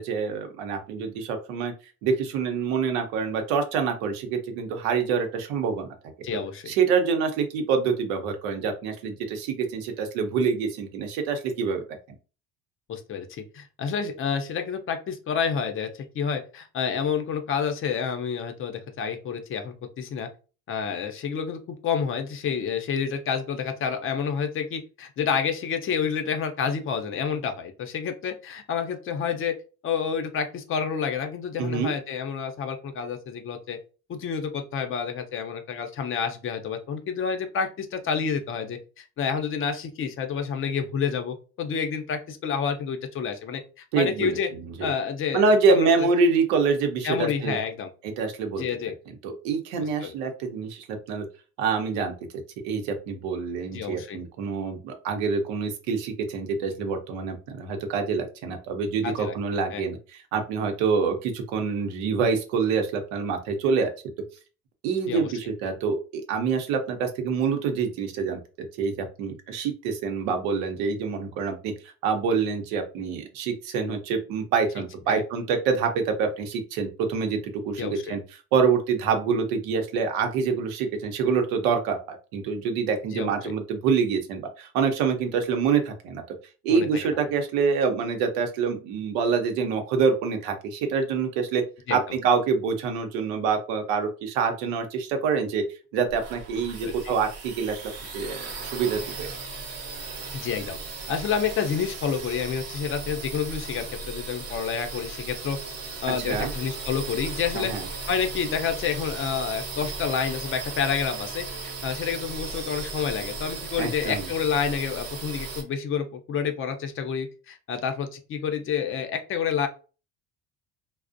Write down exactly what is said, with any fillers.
যে মানে আপনি যদি সবসময় দেখে শুনে মনে না করেন বা চর্চা না করেন সেক্ষেত্রে কিন্তু হারিয়ে যাওয়ার একটা সম্ভাবনা থাকে। জি, অবশ্যই। সেটার জন্য আসলে কি পদ্ধতি ব্যবহার করেন? যে আপনি আসলে যেটা শিখেছেন সেটা আসলে ভুলে গিয়েছেন কিনা সেটা আসলে কিভাবে দেখেন? বুঝতে পেরেছি। আসলে আ সেটা কিন্তু প্র্যাকটিস করাই হয়। দেখা যাচ্ছে কি হয়, আ এমন কোন কাজ আছে আ আমি হয়তো দেখা যাচ্ছে আগে করেছি, এখন করতেছি না। আ সেগুলো কিন্তু খুব কম হয়। যে সেই সেই রিলেটেড কাজগুলো দেখা যাচ্ছে আর এমনও হয়েছে কি যেটা আগে শিখেছি ওই রিলেটেড এখন আর কাজই পাওয়া যায় না। এমনটা হয়। তো সেক্ষেত্রে আমার ক্ষেত্রে হয় যে ও ওইটা প্র্যাকটিস করারও লাগে না। কিন্তু হু, যখন হু। হয় যে এমন আছে আবার কোন কাজ আছে যেগুলো হচ্ছে প্রতিনিয়ত করতে হয় বা দেখা যাচ্ছে এমন একটা কাজ সামনে আসবে হয়তোবা। তখন কিন্তু হয় যে প্র্যাকটিসটা চালিয়ে যেতে হয় যে না এখন যদি না শিখি হয়তোবা সামনে গিয়ে ভুলে যাবো। তো দুই এক দিন প্র্যাকটিস করলে আবার কিন্তু ওইটা চলে আসে। মানে হয় ঠিক না কি ওই যে বলেছেন, জি। আ যে মানে ওই যে ছোটবেলা থেকে মেমোরি রিকল এর যে বিষয়টা মেমোরি আসলে হ্যাঁ, একদম। এটা আসলে যে, বলতে যে চাচ্ছেন। তো এইখানে বুঝতে আসলে পারছি। একটা জিনিস আসলে আপনার আ আমি জানতে চাচ্ছি। এই যে আপনি বললেন জি, যে অবশ্যই। আপনি কোন আগের কোন স্কিল শিখেছেন যেটা আসলে বর্তমানে আপনার হয়তো কাজে লাগছে না। তবে যদি কাজে লাগে। কখনো হ্যাঁ, লাগে আপনি হয়তো কিছুক্ষণ রিভাইজ করলে আসলে আপনার মাথায় চলে আসে। তো এই জি, যে অবশ্যই। বিষয়টা তো এ আমি আসলে আপনার কাছ থেকে মূলত যে জিনিসটা জানতে চাচ্ছি, এই যে আপনি শিখতেছেন বা বললেন যে এই যে মনে করেন আপনি আ বললেন যে আপনি শিখছেন হচ্ছে উম Python। তো শিখছি। হ্যাঁ, Python তো একটা ধাপে, ধাপে আপনি শিখছেন। প্রথম এ যেতটুকু জি, অবশ্যই। শিখেছেন, পরবর্তী ধাপগুলোতে গিয়ে আসলে আগে যেগুলো শিখেছেন সেগুলোর তো দরকার হয়। কিন্তু যদি দেখেন জি, যে অবশ্যই। মাঝেমধ্যে ভুলে গিয়েছেন বা অনেক সময় কিন্তু আসলে মনে থাকে না। তো এই মনে থাকে না। বিষয়টাকে আসলে আ মানে যাতে আসলে উম বলা যায় যে নখদর্পণে থাকে সেটার জন্য কি আসলে জি, আপনি একদম। কাউকে বোঝানোর জন্য বা ক কারো কি সাহায্য নেওয়ার চেষ্টা করেন? যে যাতে আপনাকে এই যে কোথাও আটকে গেলে আসলে আপনাকে সুবিধা দিবে? জি, একদম। আসলে আমি একটা জিনিস ফলো করি। আমি হচ্ছে সেটা থেকে যেকোনো কিছু শিখার ক্ষেত্রে যদি আমি পড়ালেখা করি সেক্ষেত্রেও আ দেখা আচ্ছা। যাচ্ছে একটা জিনিস ফলো করি। যে হ্যাঁ, আসলে হ্যাঁ। হয় নাকি দেখা যাচ্ছে এখন আ দশ টা লাইন আছে বা একটা প্যারাগ্রাফ আছে। আ সেটা কিন্তু মুখস্থ করতে অনেক সময় লাগে। তো আমি কি করি যে একদম। একটা করে লাইন আগে আ প্রথম দিকে একটু বেশি করে প পুরাটাই পড়ার চেষ্টা করি। আ তারপর হচ্ছে কি করি যে এ একটা করে লা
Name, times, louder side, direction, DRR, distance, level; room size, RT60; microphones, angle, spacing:
voice 1, 0.0-1.7 2.0-5.9 6.7-12.2 31.6-31.9 43.9-44.9 45.3-47.6 48.0-48.6 49.2-51.3 51.6-52.1 52.6-63.9 64.8-68.4 68.8-71.7 72.0-78.2 78.5-86.2 86.6-91.6 91.9-95.6 95.9-97.8 98.1-99.3 106.1-106.5 107.5-107.8 113.8-114.3, right 5 dB, 90° right, 5 dB, 0.7 m, -26 dB
voice 2, 6.2-6.7 12.9-20.3 20.7-29.6 29.8-33.8 34.1-44.5 44.8-45.9 47.0-47.9 48.6-48.9 50.0-50.1 53.7-54.2 59.0-59.3 59.7-59.8 65.1-65.3 75.1-75.2 77.8-78.2 83.1-83.3 86.7-87.2 91.9-92.0 96.8-97.1 100.3-100.8 101.1-105.6 106.0-107.7 108.1-119.7, left 6 dB, 40° left, 7 dB, 0.5 m, -29 dB
sound 1, 96.1-115.6, right 4 dB, 50° right, 0.8 m, -36 dB
2.4 x 2.0 x 2.5 m, 0.35 s
supercardioid pair, 100°, 32 cm